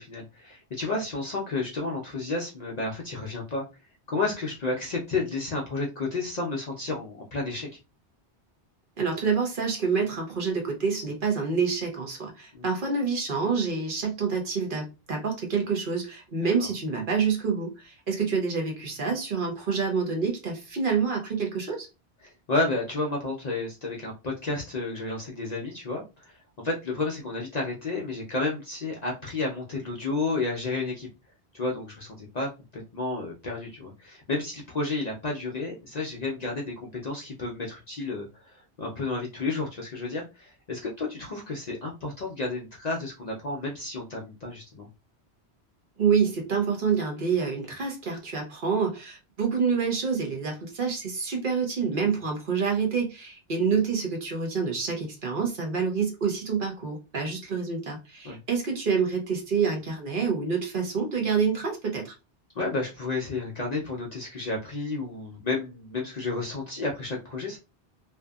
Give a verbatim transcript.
au final. Et tu vois, si on sent que justement l'enthousiasme, bah, en fait, il revient pas, comment est-ce que je peux accepter de laisser un projet de côté sans me sentir en, en plein échec? Alors tout d'abord, sache que mettre un projet de côté, ce n'est pas un échec en soi. Mm. Parfois, nos vies changent et chaque tentative d'a- t'apporte quelque chose, même si D'accord. tu ne vas pas jusqu'au bout. Est-ce que tu as déjà vécu ça sur un projet abandonné qui t'a finalement appris quelque chose? Ouais, bah, tu vois, moi, par exemple, j'avais- c'était avec un podcast euh, que j'avais lancé avec des amis, tu vois. En fait, le problème, c'est qu'on a vite arrêté, mais j'ai quand même, tu sais, appris à monter de l'audio et à gérer une équipe. Tu vois, donc je me sentais pas complètement euh, perdu, tu vois. Même si le projet, il a pas duré, c'est vrai que j'ai quand même gardé des compétences qui peuvent m'être utiles euh, un peu dans la vie de tous les jours, tu vois ce que je veux dire? Est-ce que toi, tu trouves que c'est important de garder une trace de ce qu'on apprend, même si on termine pas, justement? Oui, c'est important de garder euh, une trace car tu apprends beaucoup de nouvelles choses et les apprentissages, c'est super utile, même pour un projet arrêté. Et noter ce que tu retiens de chaque expérience, ça valorise aussi ton parcours, pas juste le résultat. Ouais. Est-ce que tu aimerais tester un carnet ou une autre façon de garder une trace peut-être? Ouais, bah, je pourrais essayer un carnet pour noter ce que j'ai appris ou même, même ce que j'ai ressenti après chaque projet.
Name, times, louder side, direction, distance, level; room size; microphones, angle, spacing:
voice 1, 0.0-3.6 4.1-7.7 12.5-12.6 16.6-16.7 22.2-31.1 31.5-44.9 58.2-58.4 62.5-67.6, left 3 dB, 50° left, 0.5 m, -31 dB
voice 2, 9.0-21.9 46.0-62.1, right 5 dB, 55° right, 0.8 m, -27 dB
2.6 x 2.4 x 2.3 m
omnidirectional pair, 1.1 m